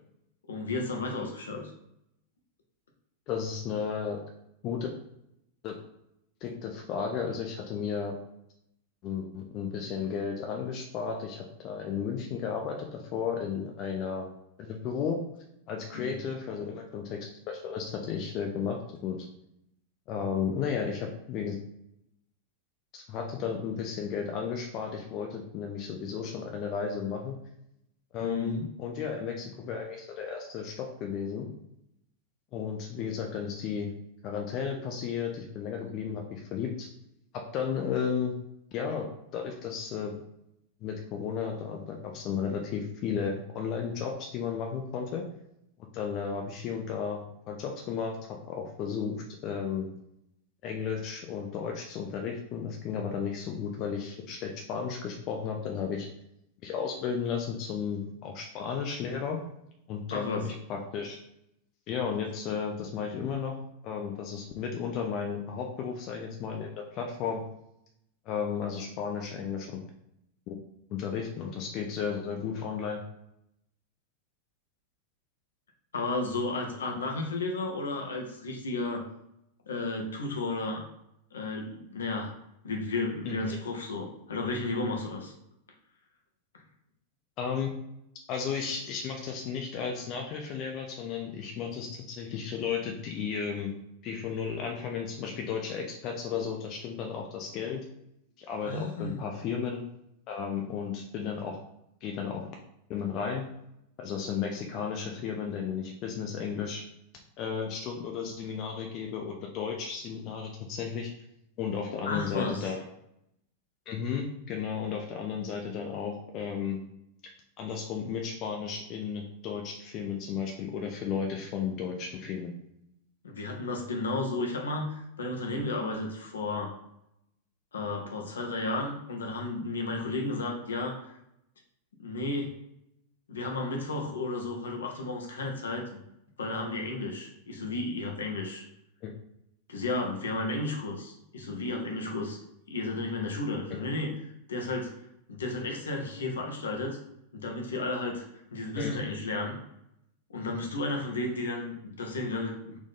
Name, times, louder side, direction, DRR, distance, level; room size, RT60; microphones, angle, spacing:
voice 1, 0.5-1.7 15.9-16.2 28.2-28.7 60.1-60.4 75.9-79.0 79.7-80.8 81.3-82.3 82.6-85.3 98.6-99.2 112.0-112.6 123.2-126.7 127.7-130.9 132.0-132.5 133.3-136.0 136.4-138.6 139.7-142.4 142.7-144.1 144.5-144.9 145.3-147.0 147.3-148.2 148.5-149.6 150.3-152.8, left 2 dB, 70° left, 1 dB, 0.9 m, -33 dB
voice 2, 3.3-4.2 4.6-4.9 5.6-5.8 6.4-8.2 9.0-14.3 14.6-15.2 15.7-19.2 20.1-21.5 22.9-27.4 28.1-31.5 32.5-33.9 34.2-36.9 37.5-38.3 38.7-39.1 39.3-40.2 40.8-45.2 45.9-49.2 49.4-49.9 50.6-56.1 56.6-59.4 59.9-61.2 61.9-63.5 63.8-67.4 68.3-69.8 70.5-70.6 70.9-73.0 83.2-83.6 87.4-87.7 88.3-93.7 94.0-97.8 98.4-99.8 100.3-101.6 102.0-102.5 102.9-103.4 104.0-106.8 107.4-111.1 111.6-112.8 113.9-116.8 117.6-122.5 139.0-139.1 148.8-149.0, left 6 dB, 40° left, 2 dB, 0.6 m, -34 dB
4.2 x 3.0 x 3.7 m, 0.79 s
figure-of-eight pair, 90°, 0 cm